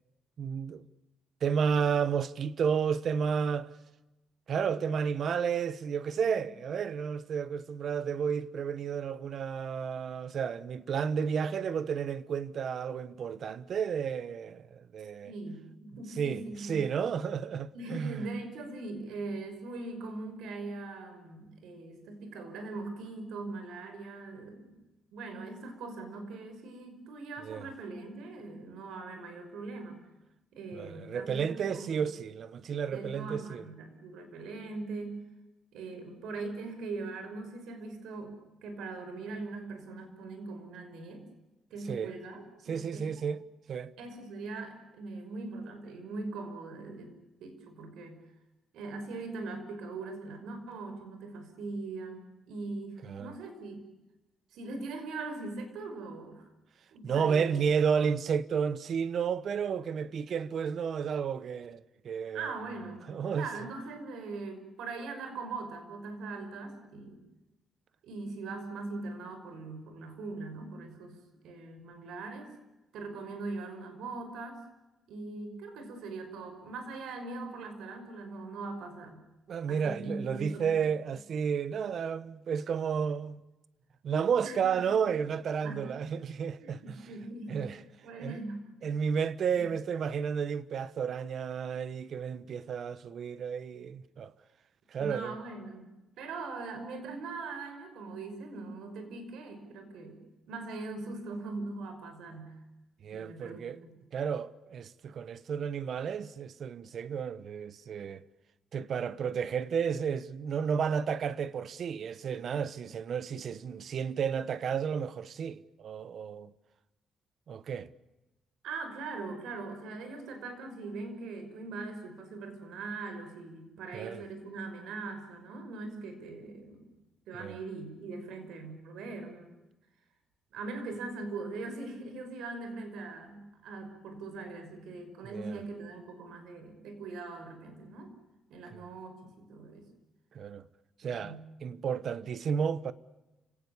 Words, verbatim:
Mm, Tema mosquitos, tema, claro, tema animales, yo qué sé, a ver, no estoy acostumbrado, debo ir prevenido en alguna, o sea, en mi plan de viaje debo tener en cuenta algo importante de, de... Sí, sí, Sí, sí, sí, sí. ¿no? Sí, de hecho sí, eh, es muy común que haya mm, eh, estas picaduras de mosquitos, malaria, eh, bueno, estas cosas, ¿no? Que si tú llevas un Ya. repelente, eh, no va a haber mayor problema. Vale, Eh, también es repelente sí o como sí, la mochila de repelente todas sí o sí. maneras, un repelente. Eh, por ahí tienes que llevar, no sé si has visto que para dormir algunas personas ponen como una net que se Sí, cuelga. sí, sí, sí, Sí, sí, sí. eso sería eh, muy importante y muy cómodo, de, de- de hecho, porque eh, así evitas las picaduras en las noches, no te fastidian. Y no Claro. sé si, si les tienes miedo a los insectos o está No, ven, bien. miedo al insecto en sí no, pero que me piquen pues no es algo que, que, Ah, mm, bueno, claro, vamos. entonces eh, por ahí andar con botas, botas altas y, y si vas más internado por, por la jungla, ¿no? Por esos eh, manglares, te recomiendo llevar unas botas y creo que eso sería todo. Más allá del miedo por las tarántulas, no, no va a pasar. Ah, mira, Así y lo, lo que, dice así, nada, es como una mosca, ¿no? Y una tarántula. ajá, En, sí, en- bueno. en mi mente me estoy imaginando allí un pedazo de araña y que me empieza a subir ahí. Oh, claro, No, ¿no? bueno. Pero eh, mientras no haga daño, como dices, no, no te pique, creo que más allá de un susto no, no va a pasar, de Ya, verdad. porque, claro, esto, con estos animales, estos insectos, es, eh, te- para protegerte es, es- no, no van a atacarte por sí, es, es nada, si se, no, si se sienten atacados a lo mejor sí, o, o, o qué. Ah, claro, claro. O sea, ellos te atacan si ven que tú invades su espacio personal o si para ellos Claro, eres una amenaza, ¿no? No es que te, te van a ir ya, y, y de frente a morder. O sea, a menos que sean zancudos. Ellos sí, ellos sí van de frente a, a por tu sangre. Así que con eso sí hay ya, que tener un poco más de, de cuidado de repente, ¿no? En las sí, noches y todo eso. claro. O sea, importantísimo.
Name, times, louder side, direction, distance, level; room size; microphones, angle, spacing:
voice 1, 0.4-0.9 1.4-3.7 4.5-15.3 16.2-18.2 27.5-27.6 30.8-33.6 41.9-42.1 42.7-43.4 43.7-43.9 53.0-53.3 57.0-62.5 63.1-63.5 79.5-83.4 84.0-87.0 87.5-87.8 88.2-88.4 88.8-94.3 94.9-95.4 103.0-103.8 104.1-108.2 108.7-116.5 117.5-117.9 123.9-124.2 127.4-127.6 135.3-135.6 138.7-138.8 140.3-140.7 141.0-142.9, right 7 dB, 60° right, 1.2 m, -32 dB
voice 2, 15.2-16.8 17.7-24.8 25.1-30.1 30.5-32.1 32.9-35.2 35.7-38.3 38.6-41.2 41.7-43.3 44.0-47.1 47.4-48.2 48.7-53.8 54.5-56.5 56.9-57.6 62.3-67.2 68.0-72.5 72.9-74.6 75.1-79.2 79.7-80.7 84.4-84.6 84.9-85.0 85.6-85.9 86.6-87.7 88.0-88.6 94.9-100.2 100.5-102.6 103.1-104.0 118.6-126.9 127.3-129.5 130.5-138.1 138.5-139.9 141.0-141.4, right 3 dB, 80° right, 5.6 m, -41 dB
30.0 x 18.0 x 7.2 m
cardioid pair, 90°, 0 cm